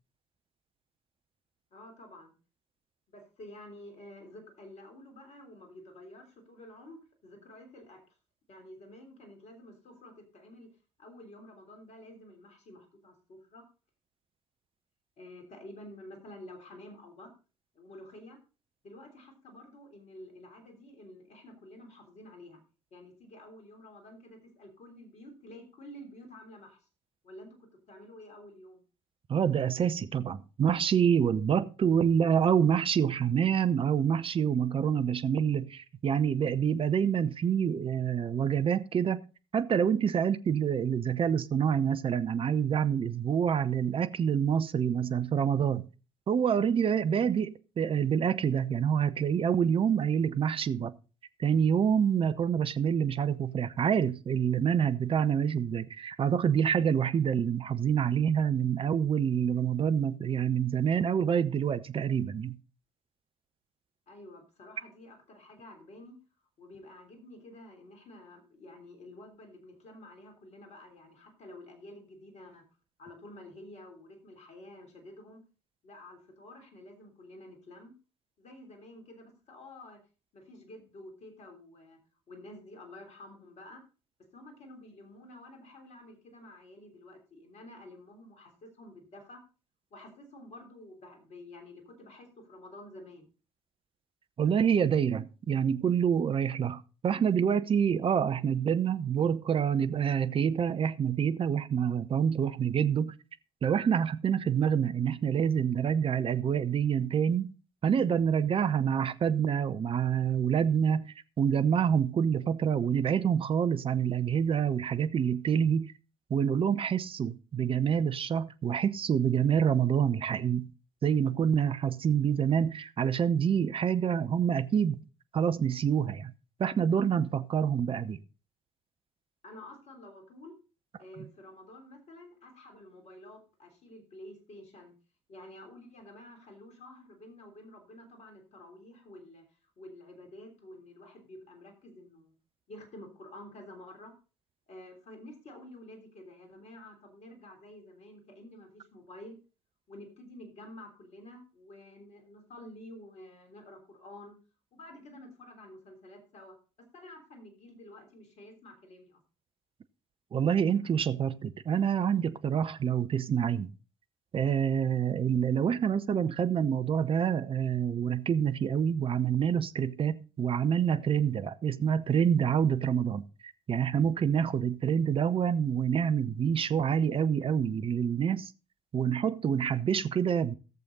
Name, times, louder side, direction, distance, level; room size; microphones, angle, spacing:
voice 1, 1.7-2.3 3.1-8.1 8.5-10.7 11.0-13.6 15.2-17.3 17.7-18.4 18.8-22.6 22.9-26.8 27.2-27.6 27.9-28.8 64.1-66.2 66.6-72.6 73.0-75.4 75.8-78.0 78.4-80.0 80.3-82.0 82.3-83.8 84.3-89.4 89.9-93.3 129.4-130.5 131.0-134.9 135.3-139.4 139.8-142.4 142.7-144.1 144.7-149.4 149.9-154.3 154.7-159.2, left 1 dB, 45° left, 3.4 m, -50 dB
voice 2, 29.3-39.2 39.5-45.9 46.3-51.0 51.4-62.6 94.4-103.2 103.6-107.5 107.8-115.9 116.3-120.7 121.0-125.0 125.3-126.3 126.6-128.2 131.2-131.3 160.3-163.7 164.3-178.5 178.9-180.5, right 8 dB, 35° right, 0.8 m, -27 dB
17.5 x 6.8 x 4.0 m
figure-of-eight pair, 50°, 16 cm